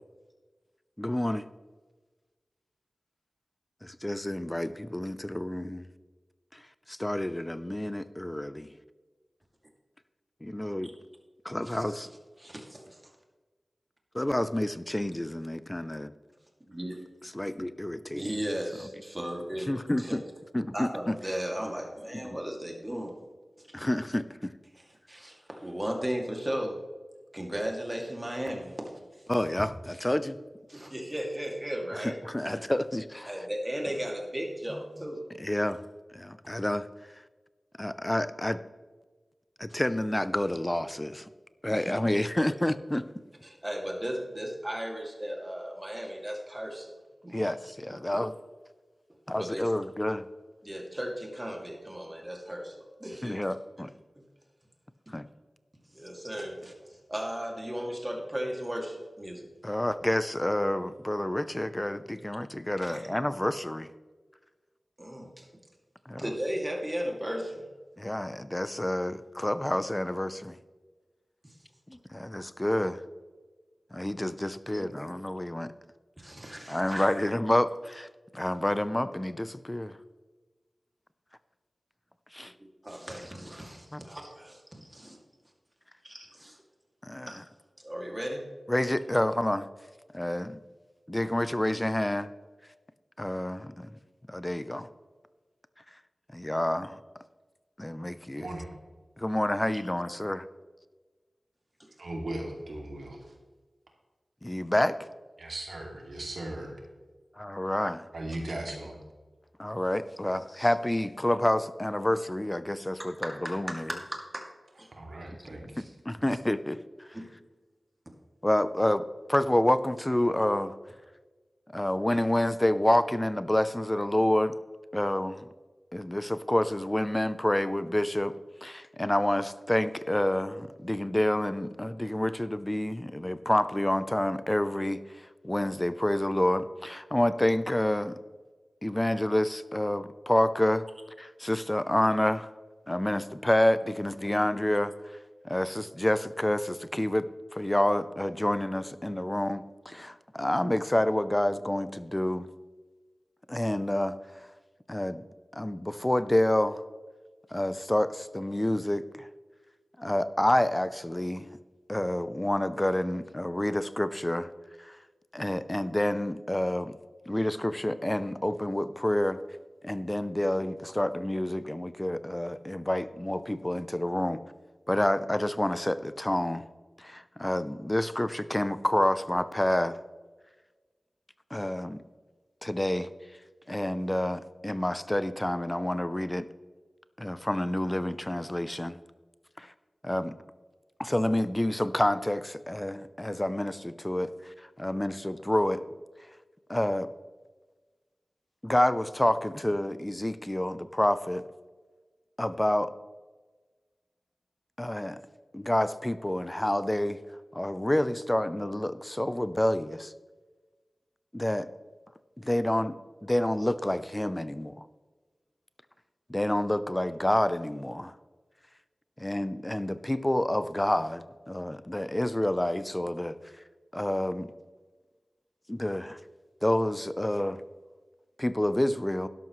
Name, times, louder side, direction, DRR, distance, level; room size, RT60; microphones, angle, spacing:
voice 1, 1.0-1.5 3.8-5.8 6.9-8.7 10.4-10.9 11.4-12.1 14.1-16.1 17.3-18.2 19.7-20.2 20.5-21.1 23.7-24.5 29.3-30.4 32.0-33.3 35.4-35.8 36.1-36.9 37.8-38.6 39.6-41.2 41.6-43.1 47.3-48.3 49.3-50.3 53.2-53.9 55.1-55.3 59.6-63.9 66.1-66.3 68.0-70.6 71.9-73.0 73.9-75.7 76.7-78.1 78.3-79.9 82.3-82.5 83.9-84.0 87.0-87.4 88.7-89.7 90.1-90.6 91.1-92.3 93.2-93.9 94.3-94.9 96.3-97.0 97.8-98.5 99.2-100.5 104.4-105.0 107.4-108.1 109.6-113.9 115.8-116.8 118.4-120.7 121.7-124.5 124.9-125.4 125.9-135.0 135.4-138.1 138.8-140.8 141.2-142.5 142.9-144.9 145.4-152.5 153.5-154.2 154.9-155.2 155.5-156.8 157.5-159.3 160.0-161.6 161.9-164.5 164.8-164.9 165.3-167.0 167.3-169.4 169.8-174.4 174.9-176.6 177.0-180.0 181.5-182.0 182.6-183.1 183.7-186.5 187.2-189.0 189.6-189.7 190.0-190.3 191.0-194.3 194.8-195.8 196.7-197.1 198.6-201.4 202.4-202.9 204.8-205.2 205.5-207.2 207.5-210.1 211.3-211.7 212.4-214.8 216.3-218.1 219.2-223.4 223.9-224.5 225.7-226.2 226.6-227.6 228.4-229.3, left 1 dB, 20° left, 13 dB, 0.6 m, -28 dB
voice 2, 11.6-12.1 12.4-13.0 16.6-17.0 18.1-19.7 19.9-20.2 20.7-23.1 24.8-26.8 27.3-29.0 30.7-32.2 33.3-35.2 39.7-39.8 41.7-42.5 43.4-46.9 47.2-47.5 48.1-48.2 49.3-49.6 50.6-53.4 55.9-56.7 57.1-59.5 62.8-63.1 65.0-65.5 66.2-67.7 71.4-71.5 74.8-74.9 76.2-77.2 82.8-85.2 86.0-86.6 87.3-87.4 87.8-88.5 113.2-114.5 114.8-114.9 117.1-117.3, equal, 20° right, 1 dB, 2.4 m, -36 dB
voice 3, 98.3-98.7 102.0-103.3 105.4-106.7 108.1-109.0 114.9-115.9, right 1 dB, 80° right, 0 dB, 2.4 m, -38 dB
12.0 x 11.5 x 3.2 m, 1.3 s
wide cardioid pair, 50°, 0 cm